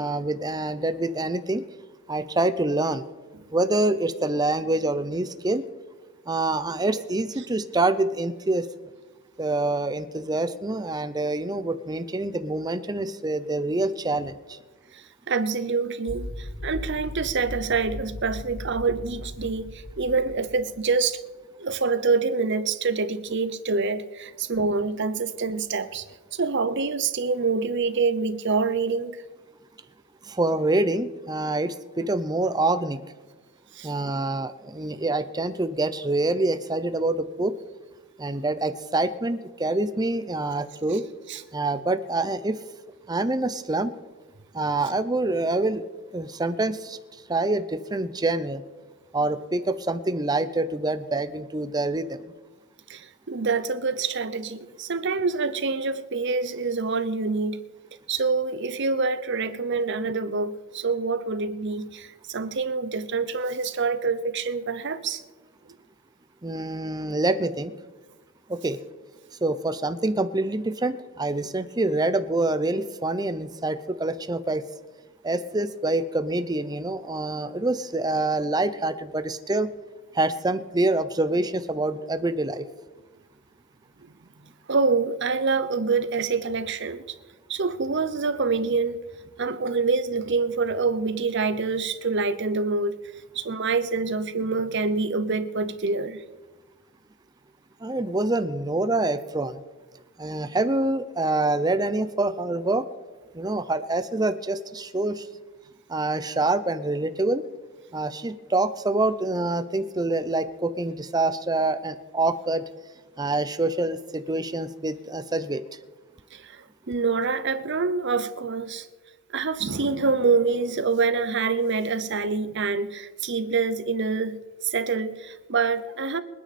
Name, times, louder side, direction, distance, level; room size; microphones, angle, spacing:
voice 1, 0.0-1.6 2.1-3.0 3.5-5.6 6.3-8.7 9.4-14.6 30.2-33.0 33.8-37.6 38.2-41.0 41.5-42.6 43.1-43.9 44.5-45.8 46.1-47.0 47.3-48.6 49.1-52.2 66.4-67.7 68.5-68.8 69.4-74.6 75.2-79.7 80.1-82.6 97.8-99.6 100.2-102.9 103.3-105.3 105.9-107.4 107.9-112.6 113.2-115.6, right 2 dB, 20° right, 0.6 m, -26 dB
voice 2, 14.9-21.2 21.6-26.1 26.3-29.2 33.7-33.9 41.3-41.4 52.9-57.6 58.1-65.2 84.7-87.2 87.5-89.0 89.4-93.0 93.3-96.2 116.3-118.9 119.3-126.2, right 4 dB, 55° right, 0.8 m, -26 dB
sound 1, 16.1-20.9, left 1 dB, 35° left, 1.7 m, -37 dB
25.5 x 9.2 x 4.3 m
head